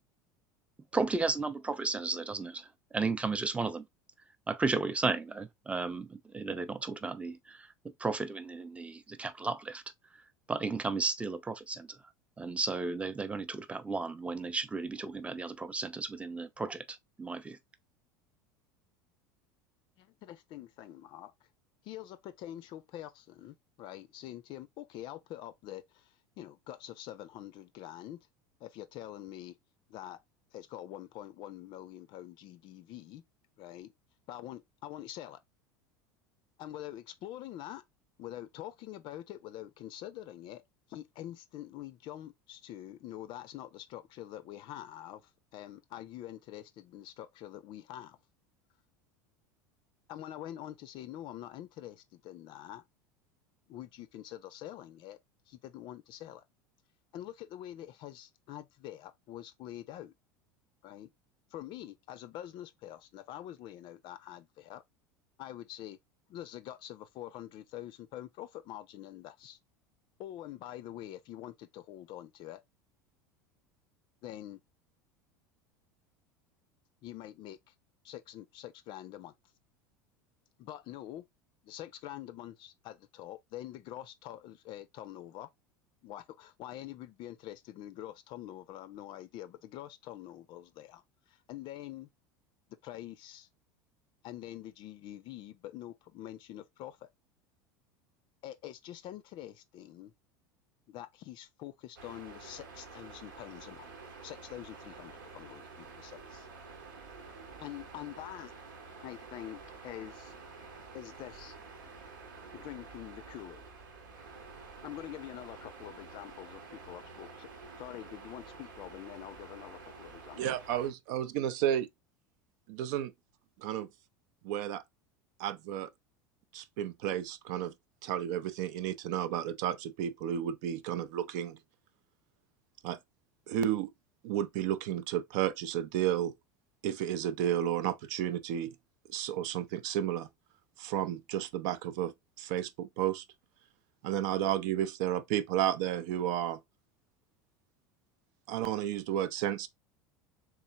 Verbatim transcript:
property has a number of profit centers there, doesn't it? And income is just one of them. I appreciate what you're saying, though. Um, they've not talked about the, the profit in, the, in the, the capital uplift, but income is still a profit center. And so they've, they've only talked about one when they should really be talking about the other profit centers within the project, in my view. Interesting thing, Mark. Here's a potential person, right, saying to him, okay, I'll put up the, you know, guts of seven hundred grand if you're telling me that it's got a one point one million pound G D V, right? But I want, I want to sell it. And without exploring that, without talking about it, without considering it, he instantly jumps to, no, that's not the structure that we have. Um, are you interested in the structure that we have? And when I went on to say, no, I'm not interested in that, would you consider selling it? He didn't want to sell it. And look at the way that his advert was laid out, right? For me, as a business person, if I was laying out that advert, I would say, there's the guts of a four hundred thousand pound profit margin in this. Oh, and by the way, if you wanted to hold on to it, then you might make six and six grand a month. But no, the six grand a month at the top, then the gross uh, turnover. Why, why anybody would be interested in the gross turnover, I have no idea, but the gross turnover's there. And then the price, and then the G D V, but no mention of profit. It, it's just interesting that he's focused on the six thousand pounds a month, six thousand three hundred if I'm going to be precise. And, and that, I think, is, is this drinking the Kool-Aid. I'm going to give you another couple of examples of people I've spoken to. Sorry, did you want to speak, Robin? Then I'll give another couple of examples. Yeah, I was I was going to say, doesn't kind of where that advert's been placed kind of tell you everything you need to know about the types of people who would be kind of looking, like, who would be looking to purchase a deal, if it is a deal or an opportunity or something similar, from just the back of a Facebook post? And then I'd argue if there are people out there who are, I don't want to use the word sense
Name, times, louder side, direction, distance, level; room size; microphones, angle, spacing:
voice 1, 0.9-3.9 4.5-9.8 10.5-12.0 12.4-17.6, right 3 dB, 10° right, 0.5 m, -34 dB
voice 2, 20.0-21.3 21.8-28.3 28.6-29.6 29.9-30.2 30.5-33.2 33.6-33.9 34.3-35.4 36.6-37.8 38.2-40.6 40.9-48.2 50.1-52.8 53.7-55.2 55.5-56.4 57.1-60.1 60.8-61.1 61.5-64.8 65.4-66.0 66.3-69.6 70.2-72.6 74.2-74.6 77.0-77.7 78.0-79.3 80.6-81.2 81.6-85.5 86.0-91.0 91.3-92.1 92.8-93.5 94.2-97.1 98.4-100.1 100.9-103.9 104.2-106.5 107.6-108.5 109.0-110.3 110.9-111.6 112.5-113.7 114.8-117.5 117.8-120.4, left 13 dB, 50° left, 0.4 m, -45 dB
sound 1, 102.0-120.9, right 4 dB, 75° right, 1.0 m, -49 dB
voice 3, 120.4-121.9 122.7-123.1 123.6-123.9 124.4-124.8 125.4-125.9 126.5-127.7 128.0-131.6 132.8-133.0 133.5-133.9 134.2-136.3 136.8-138.7 139.1-140.3 140.8-143.2 144.0-146.6 148.5-149.7, right 11 dB, 60° right, 0.5 m, -32 dB
3.5 x 3.2 x 2.7 m
hypercardioid pair, 80°, 11 cm